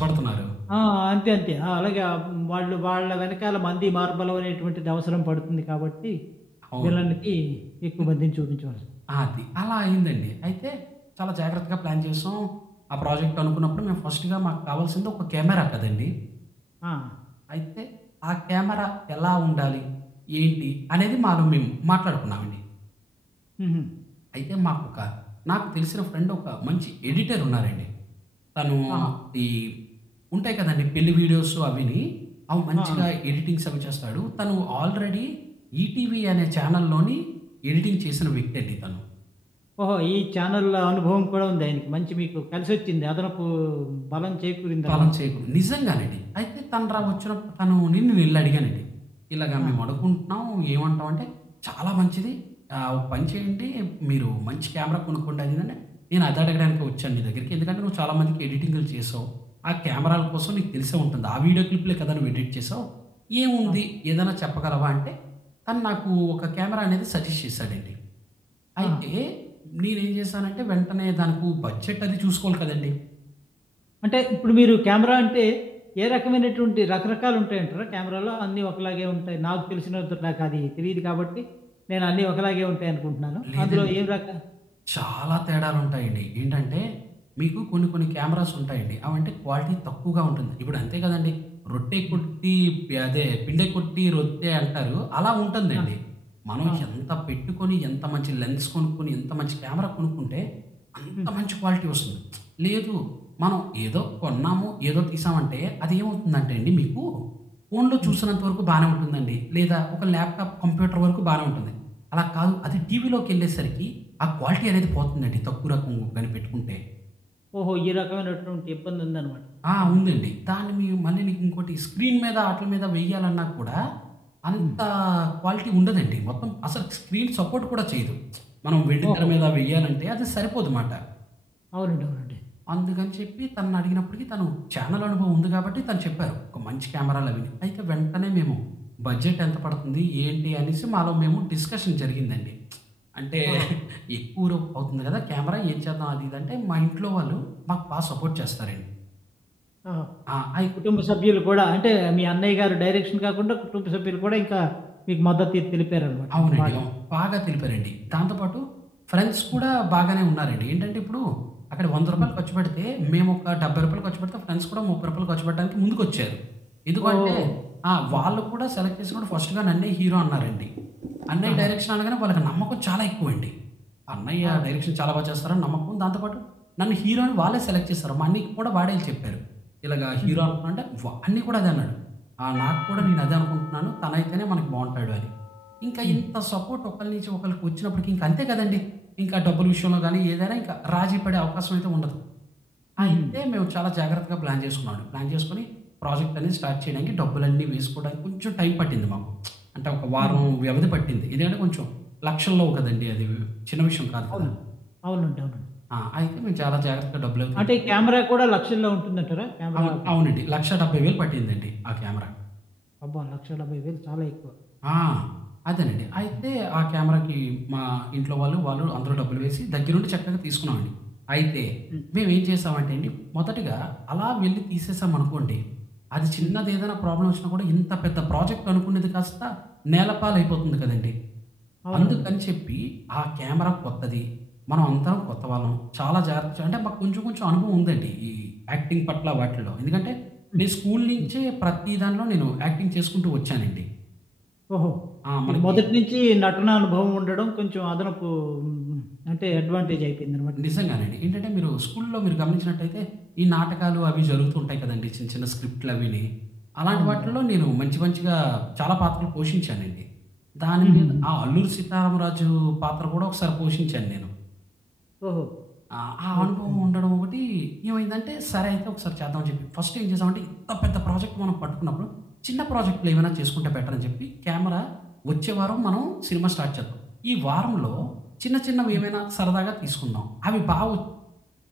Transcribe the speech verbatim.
పడుతున్నారు. ఆ! అంతే. అంతే. ఆ! అలాగే ఆహ్, వాళ్ళు వాళ్ళ వెనకాల మంది మార్బలం అనేటువంటిది అవసరం పడుతుంది కాబట్టి, అవును. విలన్‌కి ఎక్కువ మందిని చూపించవలసి అది. అలా అయిందండి. అయితే చాలా జాగ్రత్తగా ప్లాన్ చేసాం. ఆ ప్రాజెక్ట్ అనుకున్నప్పుడు మేము ఫస్ట్‌గా మాకు కావాల్సింది ఒక కెమెరా కదండీ! ఆ! అయితే ఆ కెమెరా ఎలా ఉండాలి? ఏంటి? అనేది మాలో మేము మాట్లాడుకున్నామండి. హుహు. అయితే మాకొక నాకు తెలిసిన ఫ్రెండ్ ఒక మంచి ఎడిటర్ ఉన్నారండి. తను ఆహా! ఈ ఉంటాయి కదండీ! పెళ్లి వీడియోస్ అవిని. అవి ఆ! మంచిగా ఎడిటింగ్స్ అవి చేస్తాడు. తను ఆల్రెడీ ఈటీవీ అనే ఛానల్‌లోని ఎడిటింగ్ చేసిన వ్యక్తి అండి తను. ఓహో! ఈ ఛానల్ అనుభవం కూడా ఉంది ఆయనకి. మంచి మీకు కలిసొచ్చింది. అదనపు బలం పాలన చేకూరిందనమాట. చేయకూడదు. నిజంగానండి. అయితే తను రా వచ్చినప్పుడు తను నేను వెళ్లి అడిగానండి. ఇలాగ ఆ! మేము అనుకుంటున్నాం ఏమంటావు అంటే, "చాలా మంచిది. ఆహ్, ఒక పని చేయండి. మీరు మంచి కెమెరా కొనుక్కోండి" అది ఇది అని. నేను అది అడగడానికే వచ్చాను నీ దగ్గరికి. ఎందుకంటే నువ్వు చాలా మందికి ఎడిటింగులు చేసావు. ఆ కెమెరాల కోసం నీకు తెలిసే ఉంటుంది. ఆ వీడియో క్లిప్‌లే కదా నువ్వు ఎడిట్ చేసావు. ఆ! ఏముంది ఏదైనా చెప్పగలవా అంటే, తను నాకు ఒక కెమెరా అనేది సజెస్ట్ చేసాడండి. ఆహా! అయితే నేనేం చేశానంటే వెంటనే దానికి బడ్జెట్ అది చూసుకోవాలి కదండీ! అంటే ఇప్పుడు మీరు కెమెరా అంటే ఏ రకమైనటువంటి రకరకాలుంటాయంటారా కెమెరాలో? అన్నీ ఒకలాగే ఉంటాయి. నాకు తెలిసినంత నాకది తెలీదు కాబట్టి, నేను అన్నీ ఒకలాగే ఉంటాయనుకుంటున్నాను. అందులో లేదండి. ఏం రక చాలా తేడాలుంటాయండి. ఏంటంటే, మీకు కొన్ని కొన్ని కెమెరాస్ ఉంటాయండి. అవంటే క్వాలిటీ తక్కువగా ఉంటుంది. ఇప్పుడు అంతే కదండీ! రొట్టె హ్మ్. కొట్టి పి అదే పిండె కొట్టి రొట్టె అంటారు. అలా ఆ! ఉంటుందండి. మనం ఆ! ఎంత పెట్టుకొని, ఎంత మంచి లెన్స్ కొనుక్కొని, ఎంత మంచి కెమెరా కొనుక్కుంటే, అంత హ్మ్. మంచి క్వాలిటీ వస్తుంది. లేదు మనం ఏదో కొన్నాము, ఏదో తీసామంటే అది ఏమవుతుందంటే అండి మీకు ఫోన్‌లో హ్మ్. చూసినంత వరకు బానే ఉంటుందండి. లేదా ఒక ల్యాప్‌టాప్, కంప్యూటర్ వరకు బానే ఉంటుంది. అలా కాదు అది టీవీలోకెళ్ళేసరికి ఆ క్వాలిటీ అనేది పోతుందండి. తక్కువ రకం గాని పెట్టుకుంటే. ఓహో! ఈ రకమైనటువంటి ఇబ్బందుందనమాట. ఆ! ఉందండి. దాన్ని మీ మళ్ళీ నీకు ఇంకోటి స్క్రీన్ మీద ఆటిల మీద వెయ్యాలన్నా కూడా హ్మ్. అంత క్వాలిటీ ఉండదండి. మొత్తం అసలు స్క్రీన్ సపోర్ట్ కూడా చేయదు. మనం వెండి తెర ఓహో! మీద వెయ్యాలంటే అది సరిపోదుమాట. అవునండి. అవునండి. అందుకని చెప్పి తననడిగినప్పటికి తను ఛానెల్ అనుభవం ఉంది కాబట్టి తను చెప్పారు. ఒక మంచి కెమెరాలవిని. అయితే వెంటనే మేము బడ్జెట్ ఎంత పడుతుంది? ఏంటి? అనేసి మాలో మేము డిస్కషన్ జరిగిందండి. అంటే ఆహా! ఎక్కువ రూ అవుతుంది గదా! కెమెరా ఏం చేద్దాం అది ఇది అంటే మా ఇంట్లో వాళ్ళు మాకు బా సపోర్ట్ చేస్తారండి. ఆహా! ఆ! అయి కుటుంబ సభ్యులు కూడా అంటే మీ అన్నయ్య గారు డైరెక్షన్ కాకుండా కుటుంబ సభ్యులు కూడా ఇంకా మీకు మద్దతు తెలిపారనమాట అవునండి. బాగా. అవును. బాగా తెలిపారండి. దాంతో పాటు ఫ్రెండ్స్ హ్మ్. కూడా బాగానే ఉన్నారండి. ఏంటంటే ఇప్పుడు అక్కడ రూ. వంద హ్మ్. ఖర్చు పెడితే మేమొక రూ. డెబ్బై ఖర్చు పెడితే ఫ్రెండ్స్ కూడా రూ. ముప్పై ఖర్చు పెట్టడానికి ముందుకొచ్చారు. ఎందుకంటే ఓహోహో! ఆ! హ్మ్. వాళ్ళు కూడా సెలెక్ట్ చేసినప్పుడు ఫస్ట్‌గా నన్నే హీరో అన్నారండి. అన్నయ్య ఆహా! డైరెక్షన్ అనగానే వాళ్ళకి నమ్మకం చాలా ఎక్కువండి. అన్నయ్య ఆ! డైరెక్షన్ చాలా బా చేస్తారని నమ్మకం. దాంతో పాటు నన్ను హీరోని వాళ్ళే సెలెక్ట్ చేసారు. మా అన్నయ్యకి కూడా వాడే చెప్పారు. ఇలాగ హీరో హుహు. అనుకున్నా అంటే వ అన్నయ్య కూడా అదే అన్నాడు. ఆ! నాకు కూడా హ్మ్. నేను అదే అనుకుంటున్నాను. తనైతేనే మనకి బావుంటాడు అని. ఇంకా హ్మ్. ఇంత సపోర్ట్ ఒకళ్ళ నుంచి ఒకళ్ళకి వచ్చినప్పటికి ఇంక అంతే కదండీ! ఇంకా డబ్బుల విషయంలో గాని ఏదైనా ఇంకా రాజీ పడే అవకాశం అయితే ఉండదు. హుహు. అయితే మేము చాలా జాగ్రత్తగా ప్లాన్ చేసుకున్నామండి. ప్లాన్ చేసుకొని ప్రాజెక్ట్ అనేది స్టార్ట్ చేయడానికి డబ్బులన్నీ వేసుకోవడానికి కొంచెం టైం పట్టింది మాకు. అంటే ఒక హుహు. వారం వ్యవధి పట్టింది. ఎందుకంటే కొంచెం లక్షల్లో కదండీ అది చిన్న విషయం కాదు కదా! అవును. అవునండి. అవునండి. ఆ! అయితే మేము చాలా జాగ్రత్తగా డబ్బులవి అంటే తీసుకొని కెమెరా కూడా లక్షల్లో ఉంటుందంటారా? కెమెరా అవును. అవునండి. ఒక లక్ష డెబ్బై వేలు పట్టిందండి ఆ కెమెరా. అబ్బా! ఒక లక్ష డెబ్బై వేలు చాలా ఎక్కువ. ఆ! అదేనండి. హ్మ్. అయితే ఆ కెమెరాకి మా ఇంట్లో వాళ్ళు, వాళ్ళు అందరూ డబ్బులు వేసి దగ్గరుండి చక్కగా తీసుకున్నామండి. అయితే హ్మ్. మేమేం చేసామంటే అండి, మొదటగా అలా వెళ్లి తీసేసామనుకోండి, అది హ్మ్. చిన్నదేదైనా ప్రాబ్లమ్ వచ్చినా కూడా ఇంత పెద్ద ప్రాజెక్ట్ అనుకునేది కాస్త నేలపాలైపోతుంది కదండీ! అవునవును. అందుకని చెప్పి ఆ కెమెరా కొత్తది. మనం అందరం కొత్త వాళ్ళం. చాలా జాగ్రత్త అంటే మాకు కొంచెం కొంచెం అనుభవం ఉందండి. ఈ యాక్టింగ్ పట్ల వాటిల్లో. ఎందుకంటే హ్మ్. నేను స్కూల్ హ్మ్. నుంచే ప్రతి దానిలో నేను యాక్టింగ్ చేసుకుంటూ వచ్చానండి. ఓహో! ఆ! మీకు మనకి మొదటి నుంచి నటనా అనుభవం ఉండడం కొంచెం అదనపు హ్మ్, అంటే అడ్వాంటేజ్ అయిపోయిందనమాట మీకు. నిజంగానండి. ఏంటంటే మీరు స్కూల్‌లో మీరు గమనించినట్టయితే ఈ నాటకాలు అవి జరుగుతూ ఉంటాయి కదండీ! చిన్న చిన్న స్క్రిప్ట్‌లవిని. అలాంటి అవునండి. అవును. వాటిల్లో నేను మంచి మంచిగా చాలా పాత్రలు పోషించానండి. దాని మీద హుహు. ఆ 'అల్లూరి సీతారామరాజు' పాత్ర కూడా ఒకసారి పోషించాను నేను. ఓహో! ఆ! ఆ ఓకే. అనుభవం ఉండడం ఒకటి ఏమైందంటే, సరే అయితే ఒకసారి చేద్దాం అని చెప్పి ఫస్ట్ ఏం చేసామంటే ఇంత పెద్ద ప్రాజెక్ట్ మనం పట్టుకున్నప్పుడు చిన్న ప్రాజెక్ట్‌లు ఏమైనా చేసుకుంటే బెటర్ అని చెప్పి కెమెరా వచ్చే వారం మనం సినిమా స్టార్ట్ చేద్దాం. ఈ వారంలో చిన్న చిన్నవి హ్మ్. ఏమైనా సరదాగా తీసుకుందాం. అవి బా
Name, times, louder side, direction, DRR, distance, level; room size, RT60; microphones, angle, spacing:
voice 1, 0.0-0.5 6.7-7.0 9.1-10.8 11.2-12.5 12.9-16.1 17.5-17.9 18.2-19.9 20.3-22.6 24.3-25.1 25.5-27.9 28.6-29.7 30.3-32.1 32.5-35.4 35.7-37.3 37.6-39.0 44.8-48.9 49.3-51.3 51.6-52.4 52.7-55.7 56.1-59.3 59.6-62.9 63.3-65.1 65.7-67.9 68.8-69.3 69.6-72.9 83.4-83.9 84.9-86.9 87.4-89.8 90.0-91.3 91.7-96.0 96.4-100.5 100.9-102.2 102.6-103.0 103.4-107.2 107.7-111.7 112.1-113.9 114.2-116.8 119.6-123.9 124.4-128.2 128.6-131.0 132.7-138.6 139.0-142.5 143.1-148.8 150.3-150.7 156.3-158.7 159.1-161.3 161.7-166.4 166.9-167.5 167.8-170.7 171.3-173.5 174.1-176.4 176.8-179.4 179.8-181.9 182.4-185.3 185.8-188.8 189.2-192.1 193.0-195.7 196.0-199.2 199.7-201.9 202.2-204.5 205.9-207.6 209.7-212.3 214.8-215.3 215.6-220.9 221.3-221.7 222.1-225.6 226.1-229.5 229.8-231.1 231.9-234.3 234.7-240.2 240.6-243.9 245.2-245.8 249.5-249.6 250.6-253.1 253.4-256.3 256.7-260.1 260.5-264.3 265.9-272.1 272.4-274.9 275.2-276.9 277.2-278.1 278.4-281.0, right 1 dB, 15° right, 4 dB, 1.0 m, -24 dB
voice 2, 0.7-6.2 6.8-8.8 16.8-17.1 23.6-23.9 28.9-29.1 32.8-33.1 39.8-45.1 47.0-47.1 49.6-49.8 63.6-63.8 68.8-69.0 74.0-75.6 76.0-81.4 81.9-84.4 92.1-92.2 95.7-95.9 96.6-96.9 101.2-101.3 108.0-108.1 117.5-119.4 119.8-120.0 124.6-124.8 129.0-129.3 131.7-132.4 143.5-143.7 149.8-150.1 150.6-154.7 155.1-156.8 159.5-159.6 162.2-162.3 167.0-167.6 168.1-168.3 171.4-171.7 174.4-174.6 180.2-180.4 183.0-183.1 186.0-186.2 193.0-193.3 200.2-200.4 204.3-204.6 205.0-205.6 207.5-210.0 213.0-214.3 216.3-216.4 221.9-222.0 226.4-226.5 231.8-232.3 240.5-240.6 241.2-241.3 244.7-245.0 245.5-250.7 256.9-257.3 260.8-261.3 265.2-265.5 266.3-266.9 278.0-278.1 278.9-279.0, left 1 dB, 10° left, 4 dB, 0.6 m, -24 dB
sound 1, 166.5-166.6 166.8-167.3 167.7-169.6 170.0-171.6, right 3 dB, 50° right, 0.8 m, -41 dB
Percussion, 182.5-187.1, left 12 dB, 75° left, 0.6 m, -39 dB
9.4 x 7.0 x 2.5 m, 0.91 s
cardioid pair, 50°, 16 cm